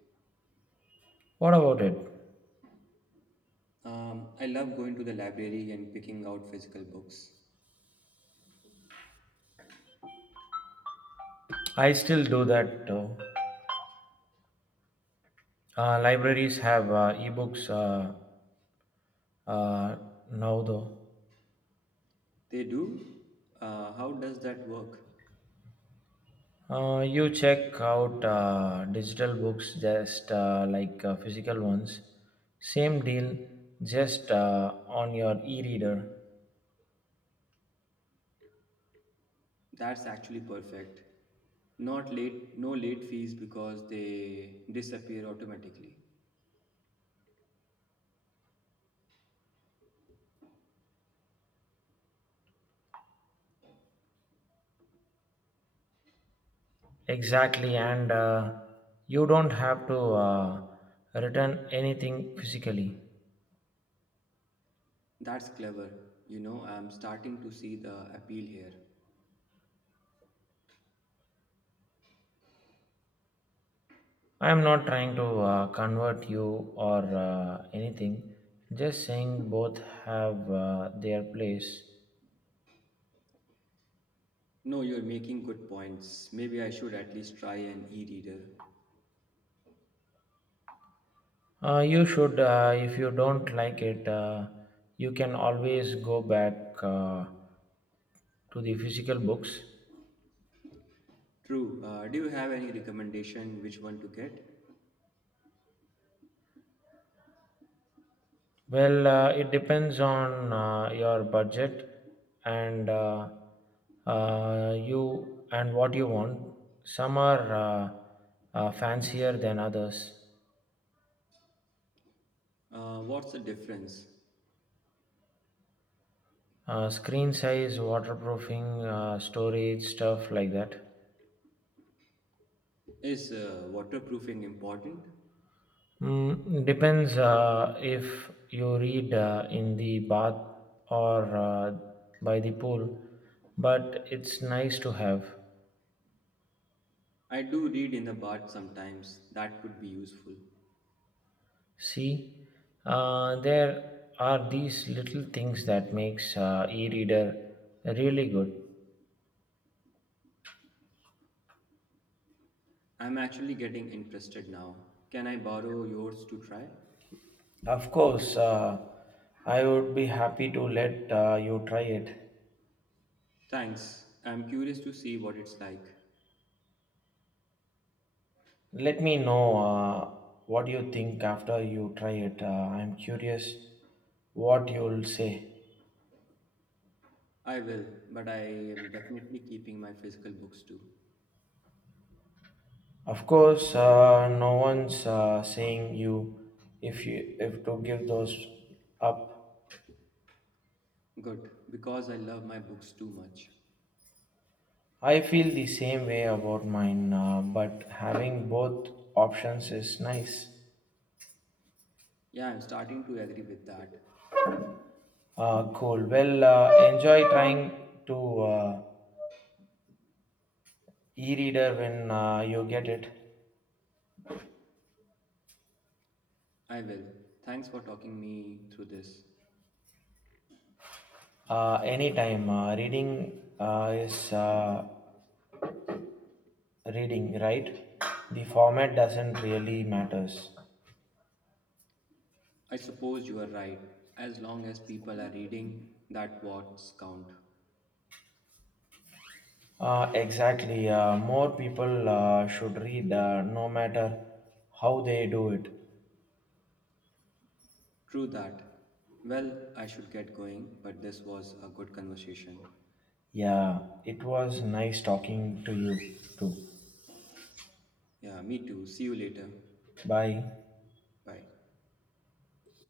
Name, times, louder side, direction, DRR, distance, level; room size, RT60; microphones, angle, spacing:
voice 1, 1.4-2.0 10.0-13.9 15.7-18.1 19.5-21.0 26.7-32.0 32.6-33.4 33.8-36.0 52.9-53.0 57.1-58.6 59.1-60.6 61.1-63.0 74.4-78.3 78.7-81.8 91.6-94.6 95.0-97.3 98.5-99.6 108.7-111.8 112.4-113.4 114.1-116.5 116.9-117.9 118.5-120.1 126.7-130.8 136.0-140.4 140.9-141.8 142.2-142.9 143.6-145.3 151.8-152.2 152.8-153.8 154.2-157.4 157.8-158.6 160.4-160.5 167.6-168.8 169.4-172.2 178.7-180.1 180.5-183.6 184.4-185.4 193.1-196.4 196.8-198.5 199.0-199.2 199.7-199.8 205.0-208.8 209.1-210.5 214.3-214.8 215.4-217.8 218.1-218.8 219.2-219.4 221.2-223.1 224.2-224.4 230.8-233.3 233.6-234.9 235.5-236.1 236.8-240.5 245.1-245.3 249.2-249.4 249.8-254.2 254.7-255.7 259.2-259.3 263.3-266.6 267.4-267.7 270.0-270.5, equal, 10° right, 8 dB, 1.4 m, -28 dB
voice 2, 3.8-7.3 8.6-9.1 9.7-9.8 22.5-23.1 23.5-25.0 38.4-38.5 39.7-40.9 41.8-45.9 50.4-50.5 53.6-53.8 65.2-66.0 66.3-68.8 72.4-72.7 73.9-74.0 79.4-79.6 82.7-82.8 84.6-88.6 89.7-89.8 99.9-100.1 100.6-100.8 101.1-104.5 122.7-124.0 131.2-131.3 132.9-135.1 147.3-150.4 163.0-164.8 165.1-166.7 173.5-175.9 186.1-186.2 187.0-187.2 187.4-190.8 199.9-200.0 200.3-200.4 201.2-203.5 212.3-213.9 219.3-219.5 226.7-227.1 227.4-229.2 230.5-230.6 242.7-243.8 244.2-247.4 258.1-258.6 259.2-262.6 267.1-267.5 268.2-269.6 271.2-271.4, right 1 dB, 55° right, 2 dB, 3.4 m, -39 dB
24.5 x 23.0 x 9.3 m, 1.0 s
head